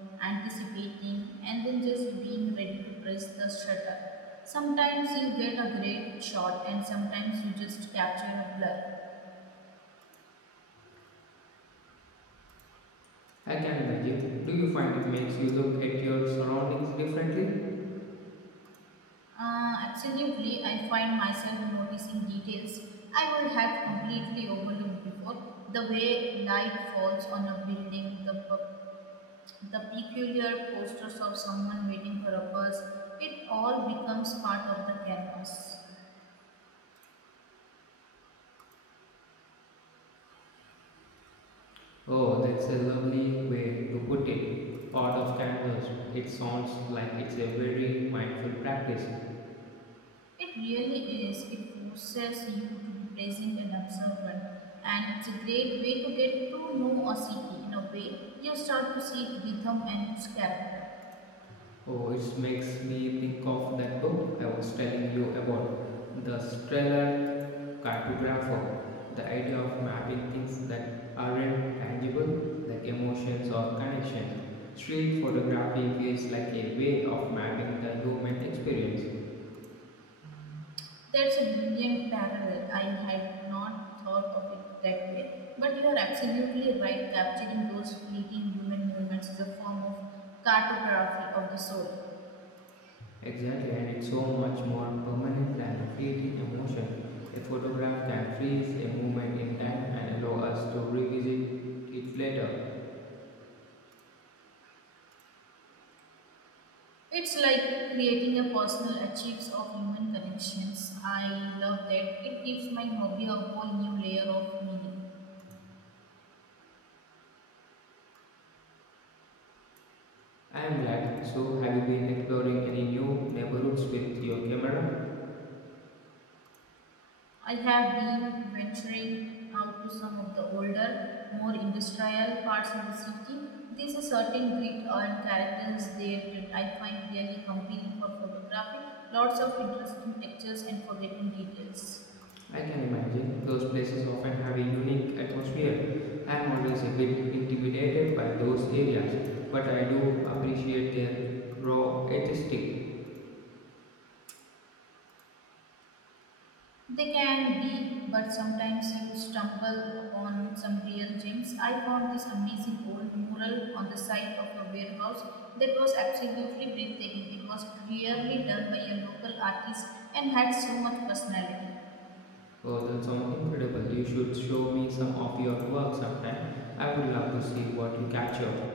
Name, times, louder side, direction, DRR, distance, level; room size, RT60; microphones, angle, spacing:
voice 1, 0.2-4.0 4.5-8.7 19.4-22.7 23.1-25.4 25.7-28.6 29.7-32.7 33.2-35.5 50.6-51.4 51.8-54.4 54.8-58.1 58.4-60.1 60.4-60.8 80.2-80.6 81.1-83.7 84.0-85.2 85.6-89.9 90.4-91.9 107.1-107.6 107.9-114.9 127.4-129.2 129.5-130.9 131.3-133.4 133.8-138.6 139.1-140.1 140.4-141.7 156.9-165.1 165.6-169.7 170.1-171.5, right 3 dB, 90° right, 5 dB, 0.7 m, -31 dB
voice 2, 13.5-17.5 42.1-44.4 44.9-49.1 61.8-65.6 66.1-67.2 67.8-68.6 69.1-70.8 71.2-72.4 72.6-74.3 74.8-79.0 93.2-101.4 101.9-102.5 120.5-124.9 142.5-149.1 149.5-151.3 151.6-152.6 172.6-178.6, equal, 75° left, -2 dB, 1.5 m, -30 dB
10.0 x 8.4 x 3.3 m, 2.7 s
head